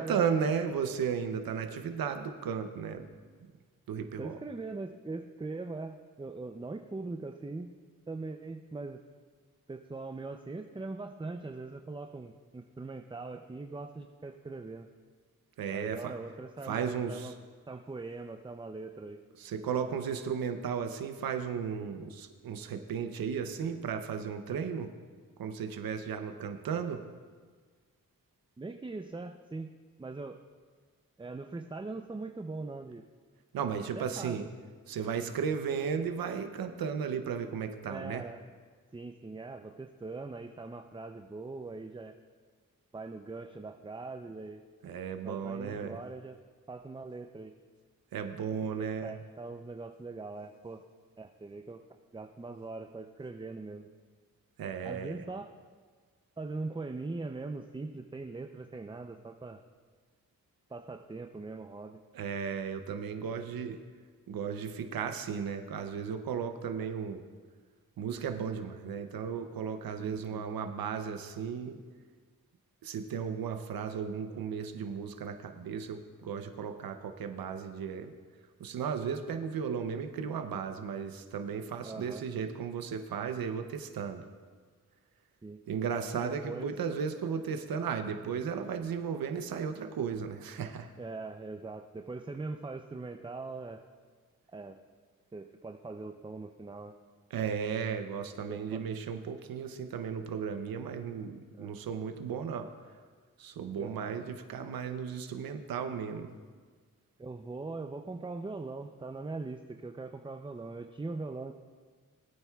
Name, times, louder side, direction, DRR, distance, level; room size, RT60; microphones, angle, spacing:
voice 1, 0.0-3.1 3.9-4.4 15.6-16.1 16.6-17.3 19.4-24.9 25.4-27.0 33.5-34.5 34.9-38.2 44.8-46.0 48.1-49.1 54.6-55.2 62.1-63.8 64.3-67.2 68.0-71.8 72.8-78.1 78.6-84.2 85.7-90.9 97.3-102.7 103.4-106.3, right 7 dB, 90° right, 7 dB, 0.7 m, -35 dB
voice 2, 4.2-7.7 8.1-9.0 9.7-14.9 15.7-17.3 17.7-19.2 28.6-29.7 30.0-30.4 31.2-33.0 34.0-34.4 37.9-38.4 38.9-42.2 42.9-44.6 45.2-46.4 46.7-47.5 48.5-50.8 51.2-51.8 52.1-53.9 54.8-55.5 56.4-59.6 60.7-62.0 70.0-70.4 81.8-82.2 85.4-85.6 86.1-86.7 91.0-93.8 94.5-94.8 95.3-96.9 98.5-98.8 101.6-101.7 103.8-103.9 107.2-111.5, right 3 dB, 15° right, 6 dB, 0.5 m, -41 dB
20.0 x 8.9 x 2.3 m, 1.5 s
cardioid pair, 60°, 34 cm